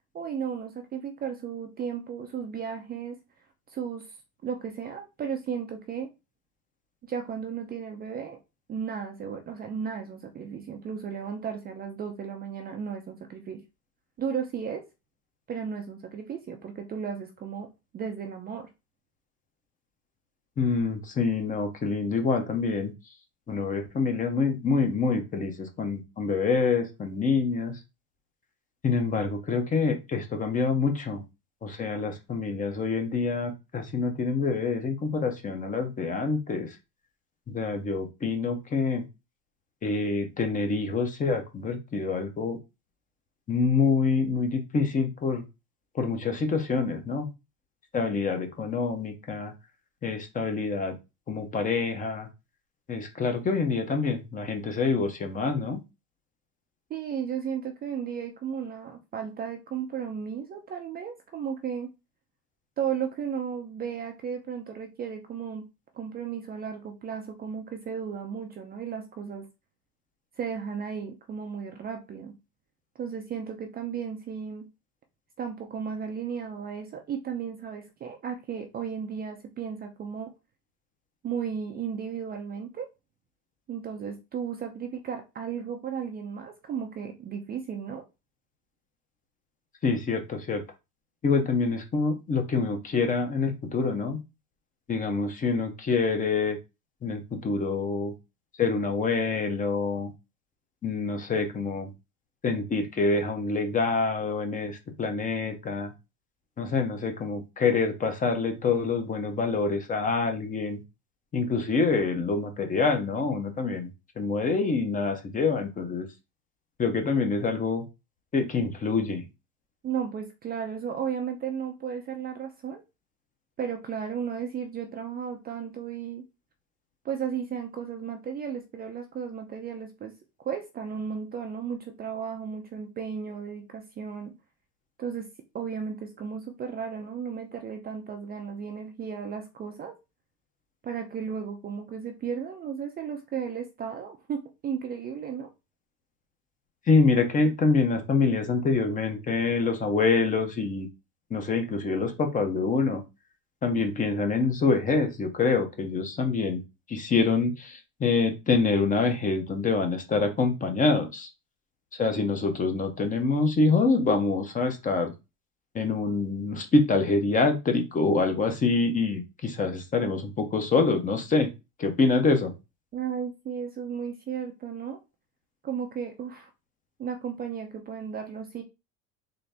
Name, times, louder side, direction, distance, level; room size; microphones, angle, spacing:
voice 1, 0.1-3.2 3.7-4.2 4.4-6.1 7.0-8.4 8.7-13.6 14.2-14.8 15.5-17.7 17.9-18.7 56.9-61.9 62.8-65.6 65.9-69.5 70.4-72.3 73.0-74.7 75.4-80.3 81.2-82.9 83.7-88.0 119.8-122.8 123.6-126.2 127.0-130.1 130.4-134.3 135.0-135.3 135.5-139.9 140.8-145.5 172.9-175.0 175.6-176.5 177.0-178.6, right 7 dB, 25° right, 0.4 m, -34 dB
voice 2, 20.6-22.9 23.5-27.8 28.8-31.2 31.6-36.7 37.5-39.1 39.8-42.6 43.5-45.4 45.9-47.3 47.9-49.5 50.0-51.0 51.3-52.3 52.9-55.8 89.8-90.6 91.2-94.2 94.9-96.6 97.0-98.1 98.6-100.1 100.8-101.9 102.4-105.9 106.6-110.8 111.3-113.9 114.2-116.1 116.8-117.8 118.3-119.2 146.9-150.9 151.3-153.0 153.6-156.6 156.9-161.3 162.0-165.1 165.7-171.5 171.8-172.5, left 4 dB, 20° left, 0.6 m, -26 dB
3.9 x 2.6 x 3.3 m
cardioid pair, 135°, 37 cm